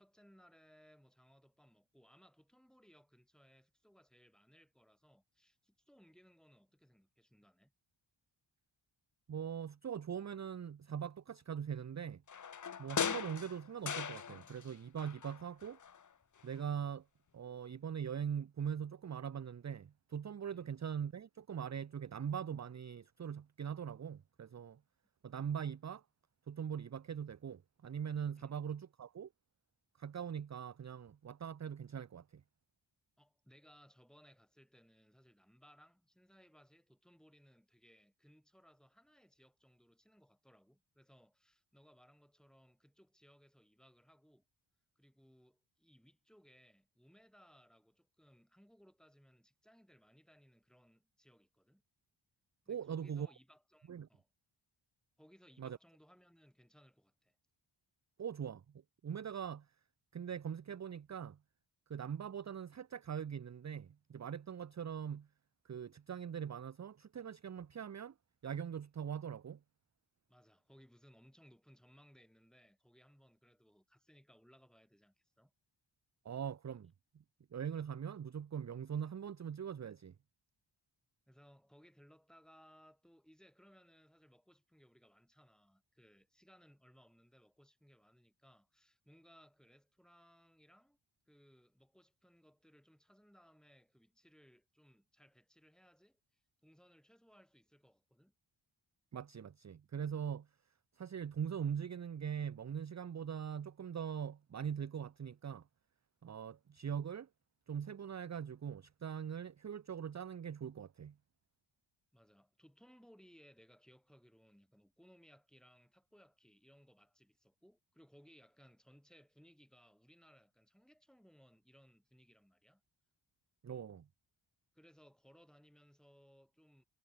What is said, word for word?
첫째 날에 뭐 장어덮밥 먹고 아마 도톤보리역 근처에 숙소가 제일 많을 거라서 숙소 옮기는 거는 어떻게 생각해, 중간에? 뭐 숙소가 좋으면은 사 박 똑같이 가도 되는데 뭐 한 번 옮겨도 상관없을 것 같아요. 그래서 이 박 이 박 하고 내가 어 이번에 여행 보면서 조금 알아봤는데 도톤보리도 괜찮은데 조금 아래 쪽에 남바도 많이 숙소를 잡긴 하더라고. 그래서 뭐 남바 이 박, 도톤보리 이 박 해도 되고 아니면은 사 박으로 쭉 가고 가까우니까 그냥 왔다 갔다 해도 괜찮을 것 같아. 어, 내가 저번에 갔을 때는 사실 남바랑 신사이바시, 도톤보리는 되게 근처라서 하나의 지역 정도로 치는 것 같더라고. 그래서 너가 말한 것처럼 그쪽 지역에서 이 박을 하고, 그리고 이 위쪽에 우메다라고 조금 한국으로 따지면 직장인들 많이 다니는 그런 지역이 있거든. 근데 어, 나도 그거 거기서 이 박 정도, 보이네. 어, 거기서 맞아. 이 박 정도 하면은 괜찮을 것 같아. 어, 좋아. 어, 오메다가 근데 검색해보니까 그 남바보다는 살짝 가격이 있는데 이제 말했던 것처럼 그 직장인들이 많아서 출퇴근 시간만 피하면 야경도 좋다고 하더라고. 맞아. 거기 무슨 엄청 높은 전망대 있는데 거기 한번 그래도 갔으니까 올라가 봐야 되지 않겠어? 어, 그럼 여행을 가면 무조건 명소는 한 번쯤은 찍어줘야지. 그래서 거기 들렀다가 또 이제 그러면은 사실 먹고 싶은 게 우리가 많잖아. 그 시간은 얼마 없는데 먹고 싶은 게 많으니까 뭔가 그 레스토랑이랑 그 먹고 싶은 것들을 좀 찾은 다음에 그 위치를 좀 잘 배치를 해야지 동선을 최소화할 수 있을 것 같거든? 맞지, 맞지. 그래서 사실 동선 움직이는 게 먹는 시간보다 조금 더 많이 들 것 같으니까 어, 지역을 좀 세분화해가지고 식당을 효율적으로 짜는 게 좋을 것 같아. 맞아. 도톤보리에 내가 기억하기로는 약간 오코노미야끼랑 타코야키 이런 거 맛집 있었고, 그리고 거기 약간 전체 분위기가 우리나라 약간 청계천 공원 이런 분위기란 말이야. 어, 그래서 걸어 다니면서 좀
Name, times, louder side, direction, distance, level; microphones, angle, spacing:
voice 1, 0.0-7.7 20.5-20.7 28.4-28.6 33.2-44.4 45.0-51.8 52.6-54.3 55.2-57.4 70.3-75.5 81.3-91.0 91.3-98.3 112.1-122.8 124.7-126.8, equal, ahead, 5.5 m, -65 dB
voice 2, 9.3-12.2 12.8-15.8 16.4-17.0 17.3-24.8 25.2-26.0 26.5-29.3 30.0-32.4 52.7-53.3 53.9-54.1 55.6-55.8 58.2-58.6 59.0-59.7 60.1-61.4 61.9-65.3 65.7-68.1 68.4-69.6 76.2-76.9 77.5-80.1 99.1-100.5 101.0-105.6 106.2-107.3 107.7-111.1 123.6-124.1, right 8 dB, 35° right, 0.5 m, -42 dB
sound 1, 12.3-14.7 15.0-16.1 16.4-16.5, left 7 dB, 40° left, 0.6 m, -40 dB
wide cardioid pair, 110°, 50 cm